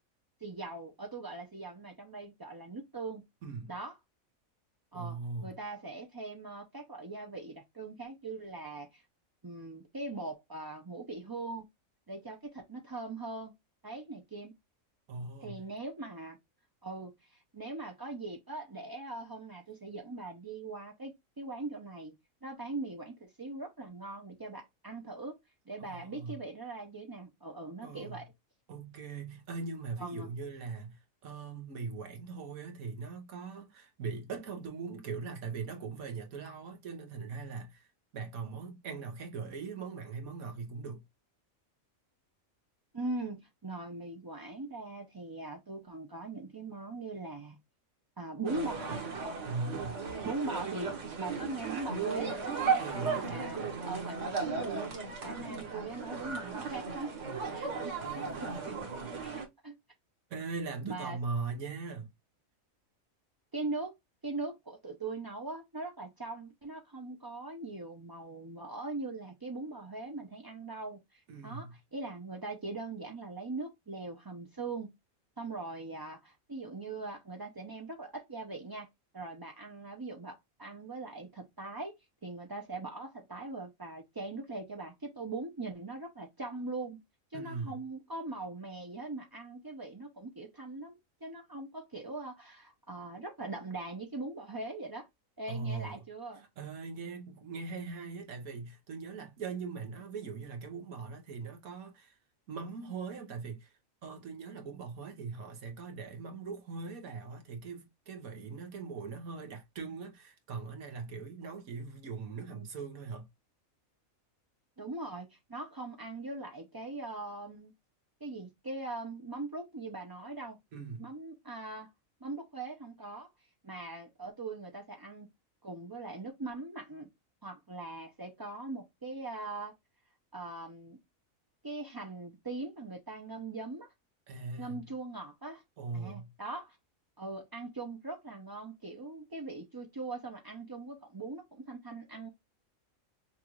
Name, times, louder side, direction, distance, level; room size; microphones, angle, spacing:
voice 1, 0.4-3.2 3.7-4.0 4.9-9.0 9.4-11.7 12.1-13.5 13.8-14.5 15.4-16.4 16.8-22.1 22.4-25.4 25.7-28.3 30.0-30.3 42.9-47.6 48.2-49.0 50.2-52.7 53.0-53.6 53.8-54.2 55.2-57.1 57.5-58.9 59.2-59.8 60.8-61.2 63.5-63.9 64.2-74.9 75.4-78.9 79.1-87.0 87.3-95.1 95.4-96.4 112.5-112.7 114.8-117.7 118.2-120.6 121.0-121.9 122.2-123.3 123.6-125.3 125.6-127.1 127.4-129.8 130.3-131.0 131.6-133.9 134.6-135.6 135.9-136.8 137.2-142.3, right 3 dB, 30° right, 0.4 m, -41 dB
voice 2, 3.4-3.7 4.9-5.5 15.1-15.6 25.8-26.4 27.8-28.2 28.7-37.9 38.1-41.0 49.4-50.0 52.8-53.7 58.0-58.6 60.3-62.1 71.3-71.7 87.3-87.8 95.5-96.0 96.4-102.2 102.5-103.7 104.0-113.3 120.7-121.1 134.3-134.8 135.8-136.3, right 4 dB, 85° right, 1.5 m, -40 dB
sound 1, 48.4-59.4, right 5 dB, 60° right, 1.5 m, -36 dB
5.8 x 2.4 x 3.0 m
omnidirectional pair, 1.5 m